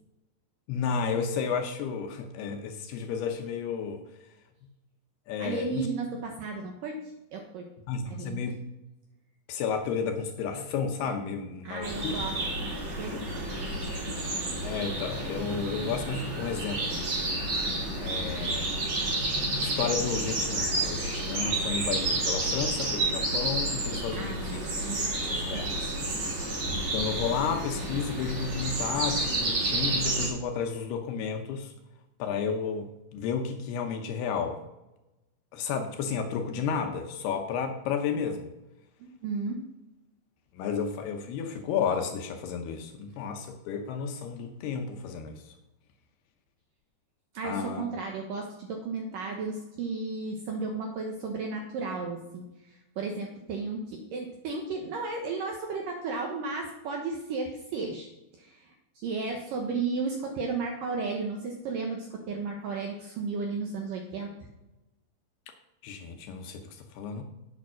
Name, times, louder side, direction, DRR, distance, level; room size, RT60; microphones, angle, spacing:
voice 1, 0.7-4.0 5.3-5.9 7.9-8.6 9.5-12.1 14.6-17.1 18.0-18.8 19.6-24.6 25.2-25.9 26.7-31.7 32.2-34.6 35.5-38.5 40.5-45.4 47.4-47.8 65.8-67.2, left 6 dB, 75° left, 5 dB, 2.6 m, -32 dB
voice 2, 5.4-7.7 8.1-8.4 11.6-13.1 13.4-13.5 14.1-14.2 24.1-25.1 25.5-25.6 39.0-39.6 47.3-58.1 58.3-64.5, right 4 dB, 70° right, 2 dB, 2.1 m, -34 dB
sound 1, 11.8-30.3, right 1 dB, 40° right, 3.8 m, -30 dB
8.6 x 8.6 x 6.2 m, 0.98 s
omnidirectional pair, 5.2 m